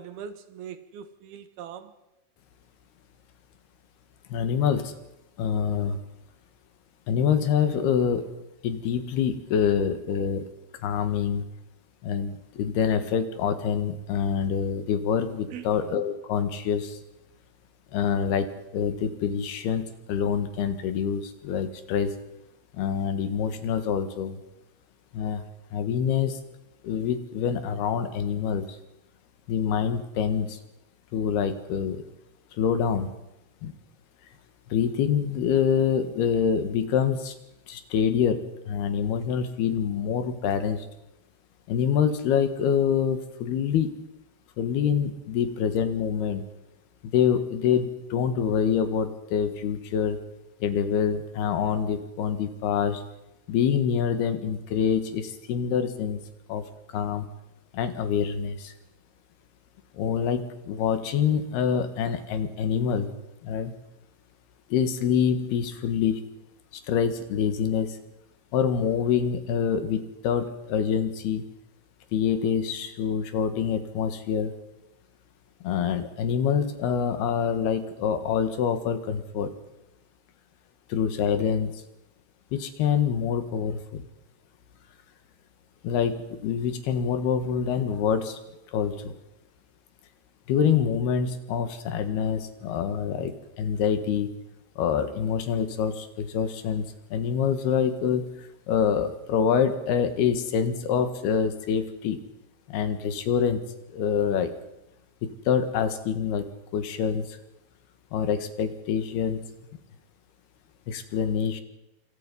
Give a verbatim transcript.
Animals make you feel calm? Animals. Uh, Animals have uh, a deeply uh, uh, calming and then affect often and uh, they work without a conscious uh, like uh, the positions alone can reduce like stress and emotions also uh, happiness with when around animals the mind tends to like uh, slow down. Breathing uh, uh, becomes steadier and emotional feel more balanced. Animals like uh, fully, fully in the present moment. They they don't worry about their future. They dwell uh, on the on the past. Being near them encourage a similar sense of calm and awareness or like watching uh, an, an animal, right? They sleep peacefully, stress, laziness, or moving uh, without urgency create a sho- shouting atmosphere. And animals uh, are like uh, also offer comfort through silence, which can more powerful, like which can more powerful than words also. During moments of sadness, uh, like anxiety or emotional exhaust- exhaustions, animals like uh, uh, provide a, a sense of uh, safety and assurance, uh, like without asking like questions or expectations, explanation.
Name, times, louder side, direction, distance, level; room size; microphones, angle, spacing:
voice 1, 0.0-1.9 15.5-15.9, right 8 dB, 70° right, 3.0 m, -41 dB
voice 2, 4.3-5.0 5.4-6.0 7.1-8.3 8.6-10.5 10.8-11.4 12.0-17.0 17.9-22.2 22.7-24.4 25.1-25.4 25.7-26.4 26.8-28.7 29.5-30.6 31.1-32.0 32.5-33.1 33.6-33.7 34.7-37.4 37.7-40.9 41.7-43.9 44.6-46.4 47.0-50.2 50.6-53.0 53.5-56.2 56.5-56.6 56.9-57.3 57.7-58.7 60.0-63.1 63.4-63.7 64.7-66.2 66.8-68.0 68.5-71.4 72.1-74.5 75.6-79.5 80.9-81.8 82.5-84.0 85.8-86.2 86.4-88.4 88.7-89.1 90.5-94.3 94.8-102.2 102.7-103.6 103.9-104.5 105.2-106.5 106.7-107.4 108.1-109.4 110.9-111.6, left 7 dB, 70° left, 3.6 m, -26 dB
27.0 x 26.5 x 5.5 m
omnidirectional pair, 4.8 m